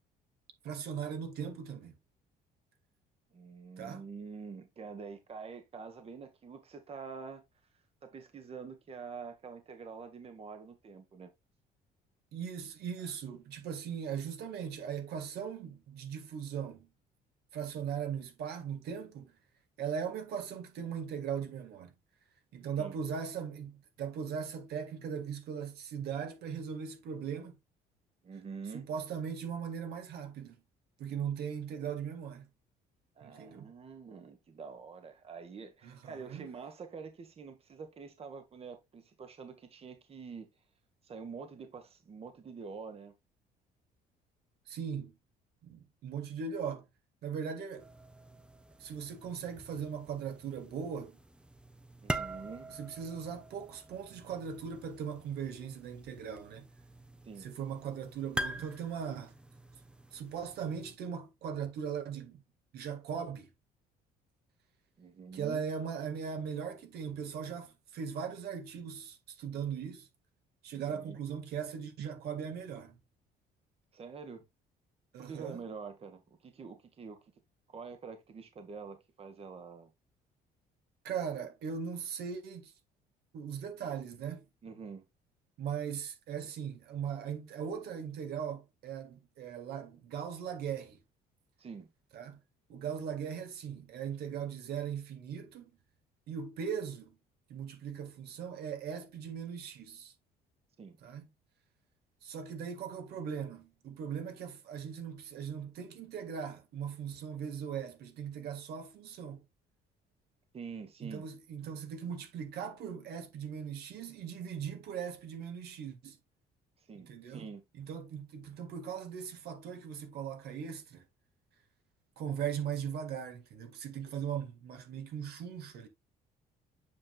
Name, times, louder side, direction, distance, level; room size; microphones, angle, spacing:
voice 1, 0.6-1.9 3.8-4.0 12.3-16.9 17.5-19.3 19.8-21.9 22.5-27.5 28.7-30.6 31.0-32.5 33.2-33.7 35.8-36.5 44.7-45.1 45.6-46.8 47.2-47.9 48.8-51.2 52.7-56.7 57.4-59.3 60.1-62.4 62.7-63.5 65.3-70.1 70.6-73.0 75.1-75.6 81.0-82.7 83.3-84.5 85.6-91.0 92.1-92.4 92.7-95.7 96.3-97.2 97.5-100.1 101.0-101.3 102.2-109.4 111.0-116.2 116.9-117.5 117.8-121.0 122.2-125.9, right 7 dB, 70° right, 1.9 m, -39 dB
voice 2, 3.3-7.4 8.0-11.3 22.8-23.0 28.2-28.9 33.2-40.5 41.0-43.1 52.0-52.7 57.2-57.5 65.0-65.7 70.7-71.2 73.9-74.4 75.2-77.2 77.7-79.9 84.6-85.0 91.6-91.9 100.8-101.0 110.5-111.3 116.8-117.6, right 5 dB, 35° right, 1.4 m, -46 dB
sound 1, 47.8-61.0, right 1 dB, 5° right, 0.8 m, -44 dB
8.7 x 5.9 x 2.4 m
cardioid pair, 110°, 17 cm